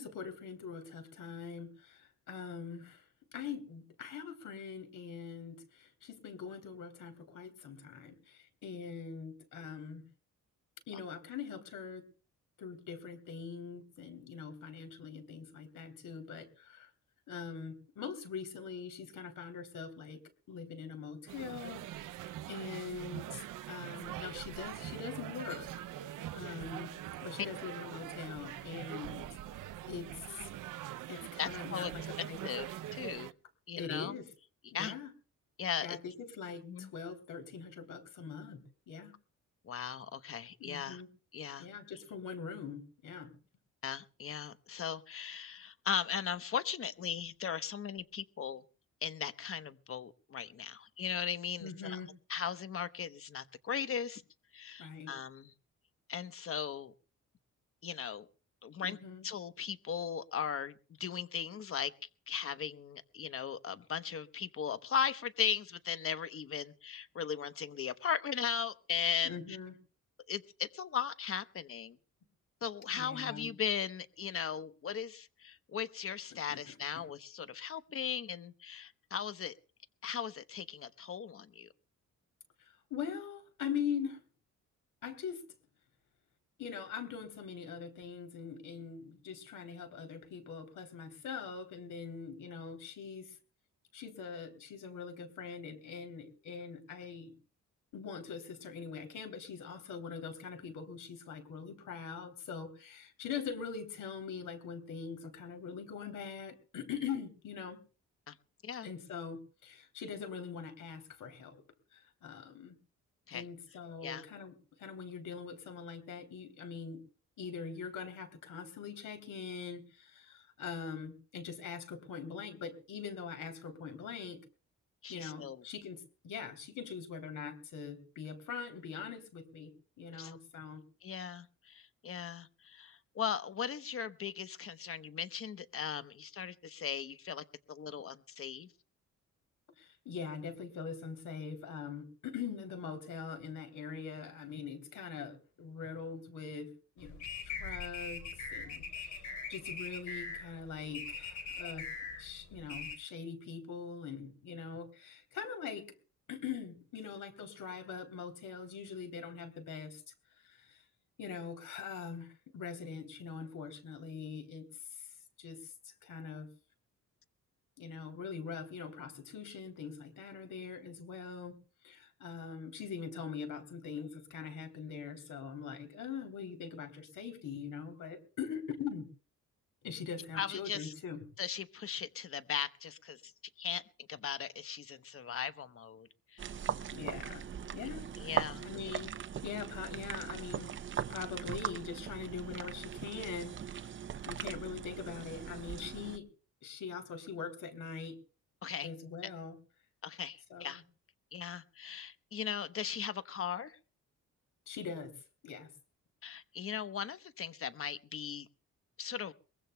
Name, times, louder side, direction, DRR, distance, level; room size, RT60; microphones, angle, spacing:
voice 1, 0.0-3.0 3.3-10.0 10.9-12.0 12.6-16.9 17.3-20.2 20.5-21.8 22.5-25.7 26.0-26.9 27.2-29.3 29.9-30.5 31.1-32.4 33.8-34.3 34.7-35.1 35.8-39.1 40.6-41.1 41.6-43.3 51.6-52.1 54.8-55.1 58.8-59.3 69.2-69.7 72.9-73.5 76.3-76.8 82.6-84.2 85.0-85.4 86.6-93.4 93.9-97.3 97.9-107.8 108.8-111.6 111.9-112.7 113.3-117.0 117.4-124.4 125.1-129.7 130.0-130.8 139.8-148.2 148.5-151.9 152.2-155.9 156.3-160.0 160.4-160.8 161.2-164.6 165.4-165.6 165.9-166.5 167.8-171.6 171.8-179.1 179.8-181.2 186.9-187.4 187.7-188.1 188.6-189.1 189.4-190.7 191.1-193.5 194.3-196.3 196.6-198.1 198.8-199.6 200.5-200.8 204.7-205.1 205.4-205.7, left 6 dB, 90° left, 6 dB, 3.3 m, -43 dB
sound 1, 21.3-33.3, right 13 dB, 80° right, 0.6 m, -43 dB
voice 2, 31.4-31.9 32.2-33.3 33.7-34.1 34.7-34.9 35.6-36.0 36.6-36.9 39.6-41.0 41.3-41.7 43.8-48.6 49.0-52.0 52.3-54.2 54.5-55.5 56.1-56.9 57.8-58.2 58.6-59.0 59.2-61.9 62.3-69.6 70.3-72.0 72.6-79.5 80.0-81.7 108.3-108.4 108.6-108.9 113.3-113.5 114.0-114.3 125.0-125.6 130.1-130.4 131.0-138.7 180.3-180.9 181.4-183.3 183.6-183.8 184.1-186.4 188.2-188.7 198.6-198.9 200.0-200.8 201.3-203.8 206.2-208.5 209.0-209.3, left 8 dB, 45° left, 11 dB, 1.0 m, -38 dB
ambi - whistle, 147.0-153.0, left 5 dB, 70° left, 4.2 m, -41 dB
sound 2, 186.4-196.2, right 8 dB, 40° right, 0.6 m, -40 dB
22.5 x 21.5 x 2.3 m, 0.38 s
cardioid pair, 130°, 31 cm